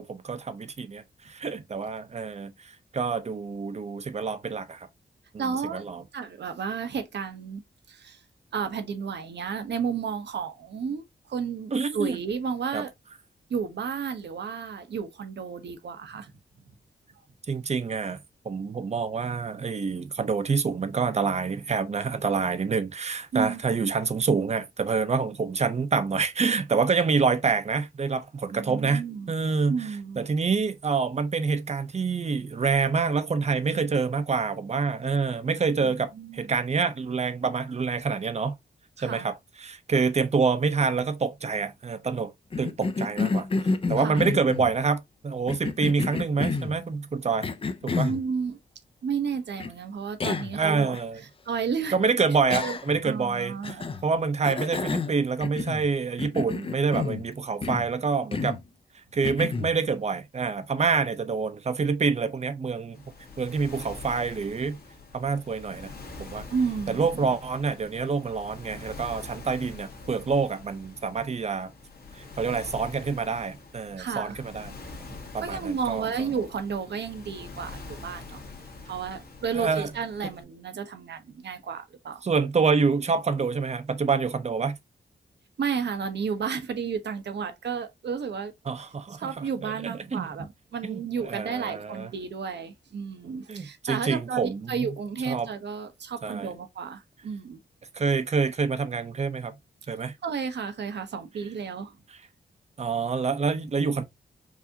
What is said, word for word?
ผมก็ทำวิธีเนี้ยแต่ว่าเออก็ดูดูสิ่งแวดล้อมเป็นหลักอะครับอืมแล้วสิ่งแวดล้อมจากแบบว่าเหตุการณ์เอ่อแผ่นดินไหวอย่างเงี้ยในมุมมองของคุณตุ๋ยมองว่าครับอยู่บ้านหรือว่าอยู่คอนโดดีกว่าคะจริงๆอ่ะผมผมมองว่าไอ้คอนโดที่สูงมันก็อันตรายนิดแอบนะอันตรายนิดนึงนะอืมถ้าอยู่ชั้นสูงๆอ่ะแต่เพิ่นว่าของผมชั้นต่ำหน่อยแต่ว่าก็ยังมีรอยแตกนะได้รับผลกอืระทบนะมเอออืมแต่ทีนี้เออมันเป็นเหตุการณ์ที่แรร์มากแล้วคนไทยไม่เคยเจอมากกว่าผมว่าเออไม่เคยเจอกับเหตุการณ์เนี้ยรุนแรงประมาณรุนแรงขนาดเนี้ยเนาะใช่ไหมค่ะครับคือเตรียมตัวไม่ทันแล้วก็ตกใจอ่ะเออตระหนกตื่นตกใจมากกว่า แต่ว่ามันไม่ได้เกิค่ะดบ่อยๆนะครับโอ้สิบปีมีครั้งหนึ่งไหมใช่ไหมคุณคุณจอยถูกอืปะมไม่แน่ใจเหมือนกันเพราะว่าตอนนี้เอเขาอรอยเลื่อนก็ไม่ได้เกิดบ่อยอะไม่ได้อ๋อเกิดบ่อยเพราะว่าเมืองไทยไม่ใช่ฟิลิปปินส์แล้วก็ไม่ใช่ญี่ปุ่นไม่ได้แบบมีภูเขาไฟแล้วก็เหมือนกับคือไม่ไม่ได้เกิดบ่อยอ่าพม่าเนี่ยจะโดนแล้วฟิลิปปินส์อะไรพวกเนี้ยเมืองเมืองที่มีภูเขาไฟหรือพม่าซวยหน่อยนะผมว่าอืมแต่โลกร้อนเนี่ยเดี๋ยวนี้โลกมันร้อนไงแล้วก็ชั้นใต้ดินเนี่ยเปลือกโลกอ่ะมันสามารถที่จะเขาเรียกอะไรซ้อนกันขึ้นมาได้เออซ้อนขึ้นค่ะ มาได้ประก็ยังมองมาณนั้นก็ว่าก็ อยู่คอนโดก็ยังดีกว่าอยู่บ้านเนาะเพราะว่าด้วยโลเคชันอะไรมันน่าจะทำงานง่ายกว่าหรือเปล่าส่วนตัวอยู่ชอบคอนโดใช่ไหมฮะปัจจุบันอยู่คอนโดปะไม่ค่ะตอนนี้อยู่บ้านพอดีอยู่ต่างจังหวัดก็รู้สึกว่าอ๋อ ชอบอยู่บ้านมากกว่าแบบมันอยู่เกันได้หลายคนออดีด้วยอืมจแต่ถ้าเกิดตอนนี้ริงๆผมจอยอยู่กรุงเทชอบพจอยก็ชอบใช่คอนโดมากกว่าอืมเคยเคยเคยมาทำงานกรุงเทพไหมครับเคยไหมเคยค่ะเคยค่ะสองปีที่แล้วอ๋อแล้วแล้วแล้วอยู่คอน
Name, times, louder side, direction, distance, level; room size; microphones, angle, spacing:
voice 1, 0.0-4.9 5.3-5.4 5.7-6.0 11.7-12.2 12.7-12.8 17.5-18.2 18.4-29.0 29.3-38.6 39.0-42.3 42.6-47.5 47.8-48.1 50.5-51.2 51.9-58.6 59.1-63.0 63.4-64.8 65.1-65.9 66.2-66.4 66.9-71.7 72.2-74.7 75.3-76.3 79.5-79.9 82.2-84.8 88.7-90.3 90.8-92.1 93.5-94.9 95.3-95.5 96.2-96.5 97.9-99.5 99.9-100.1 102.8-104.0, right 5 dB, 35° right, 0.6 m, -27 dB
voice 2, 5.4-5.9 6.1-7.6 7.9-8.2 8.5-12.9 13.5-16.3 23.3-23.9 28.5-29.3 29.7-30.2 35.8-36.5 39.0-39.3 44.0-44.2 48.0-48.6 49.0-51.0 51.4-52.0 52.6-52.8 53.0-53.9 66.5-67.3 74.0-74.4 75.1-78.4 78.9-82.2 85.6-88.5 89.2-97.6 100.2-102.0, right 6 dB, 70° right, 0.9 m, -32 dB
Cough, 42.5-44.7 45.5-46.7 47.4-48.2 49.6-49.7 50.2-50.6 50.9-51.0 52.5-53.1 53.6-54.0 54.4-55.9 56.2-57.2 57.6-57.9 58.3-58.6 59.2-59.7, left 4 dB, 30° left, 0.5 m, -29 dB
Waves surf, 62.9-80.4, left 3 dB, 55° left, 1.3 m, -44 dB
4.8 x 2.7 x 2.6 m
wide cardioid pair, 110°, 18 cm